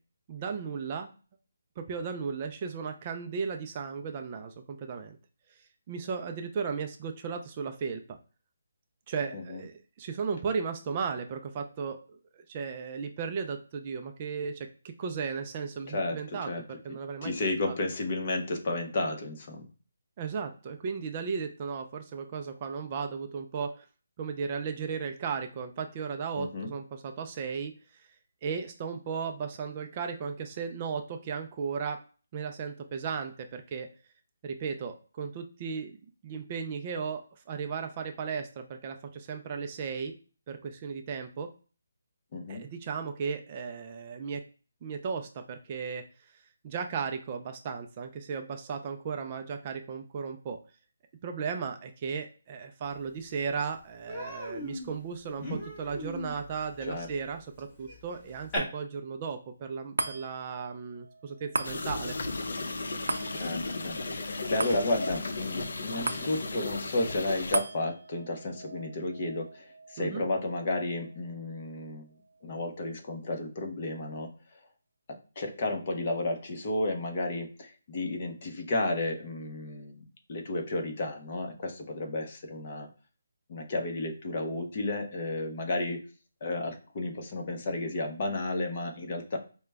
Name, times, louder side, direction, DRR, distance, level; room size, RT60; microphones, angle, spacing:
voice 1, 0.3-1.1 1.8-5.2 5.9-8.2 9.1-12.0 12.5-14.7 15.0-16.5 16.8-17.3 17.6-17.7 20.2-23.9 24.2-28.1 28.4-32.0 32.3-33.9 34.4-36.0 36.2-40.2 40.5-41.5 42.5-44.4 44.8-46.0 46.3-50.6 51.2-62.2 70.0-70.3, right 5 dB, 25° right, 5 dB, 0.3 m, -35 dB
voice 2, 15.9-16.6 17.2-19.7 26.4-26.7 42.3-42.7 56.8-57.1 63.3-72.1 72.4-74.6 75.1-80.0 80.3-82.9 83.5-86.0 86.4-89.4, left 2 dB, 35° left, 3 dB, 0.8 m, -32 dB
Human voice, 53.1-53.2 53.5-53.7 54.1-58.6, left 1 dB, 15° left, 1.3 m, -39 dB
sound 1, 60.0-72.6 73.0-73.1, right 3 dB, 85° right, 0.6 m, -40 dB
sound 2, 61.6-67.6, left 3 dB, 60° left, 0.6 m, -35 dB
4.8 x 2.1 x 3.4 m, 0.38 s
hypercardioid pair, 170°, 0 cm